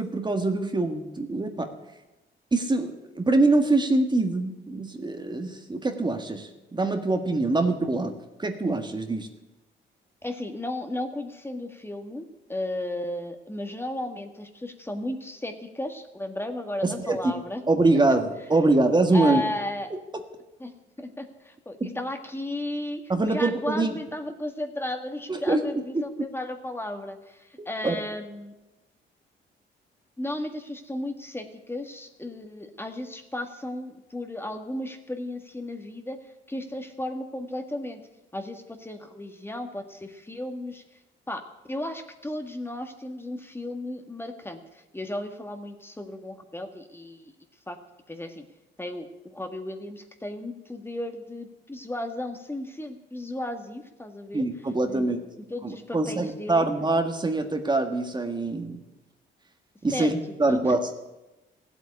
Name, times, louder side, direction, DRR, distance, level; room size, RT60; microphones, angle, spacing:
voice 1, 0.0-1.7 2.5-9.3 16.8-17.2 17.7-19.4 21.8-21.9 23.1-23.9 25.3-25.6 27.8-28.0 54.3-55.2 55.6-58.8 59.8-60.8, right 2 dB, 20° right, 5 dB, 1.6 m, -24 dB
voice 2, 10.2-17.6 19.1-19.9 20.6-23.0 23.3-28.5 30.2-36.2 36.5-38.0 38.3-40.8 41.3-41.4 41.7-47.3 47.7-47.8 48.1-48.4 48.8-54.4 54.9-56.7 59.9-60.8, left 1 dB, 10° left, 6 dB, 1.7 m, -34 dB
15.5 x 8.4 x 9.8 m, 1.0 s
cardioid pair, 90°, 20 cm